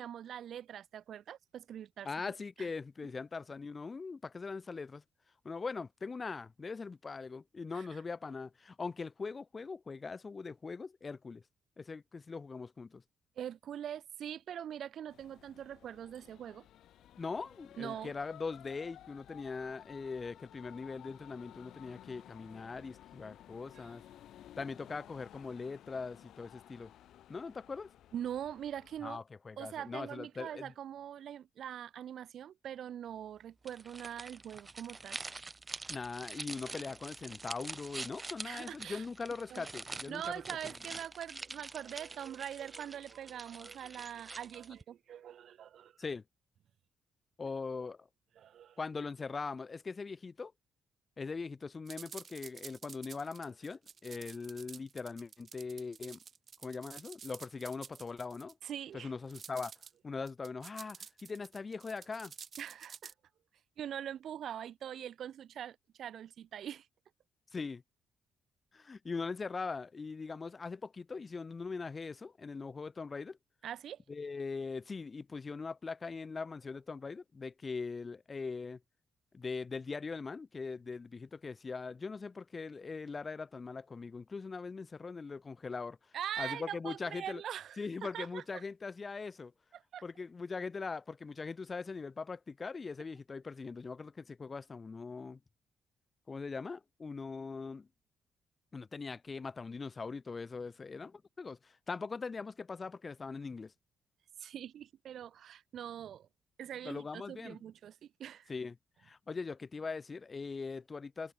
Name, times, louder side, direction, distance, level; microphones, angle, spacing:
voice 1, 0.0-2.3 2.6-2.7 7.7-8.0 13.4-16.7 17.8-18.1 23.7-23.9 28.1-29.2 29.6-35.2 38.4-39.0 39.5-39.6 40.1-45.9 48.4-48.8 58.6-59.1 62.6-63.1 63.8-66.9 73.6-74.0 86.1-88.6 89.7-90.0 104.4-106.3 106.6-108.5, right 10 dB, 65° right, 1.0 m, -43 dB
voice 2, 2.0-5.0 5.4-11.4 11.8-13.0 17.2-24.0 24.6-26.9 27.3-27.9 29.0-30.7 35.9-40.7 43.6-43.7 46.0-46.2 47.4-48.1 48.8-50.5 51.2-56.2 56.6-58.6 58.9-59.7 60.0-62.3 67.5-67.8 68.7-73.4 74.1-78.8 79.3-86.0 86.4-87.4 87.8-89.5 90.0-95.4 96.3-97.9 98.7-103.7 106.8-107.6 108.5-108.7 109.0-111.3, left 4 dB, 30° left, 0.7 m, -41 dB
sound 1, 15.1-29.0, left 12 dB, 75° left, 3.7 m, -56 dB
sound 2, 33.6-44.8, right 3 dB, 25° right, 1.4 m, -46 dB
sound 3, 51.9-58.5 59.3-59.9 60.3-63.1, right 6 dB, 45° right, 1.2 m, -50 dB
cardioid pair, 90°, 0 cm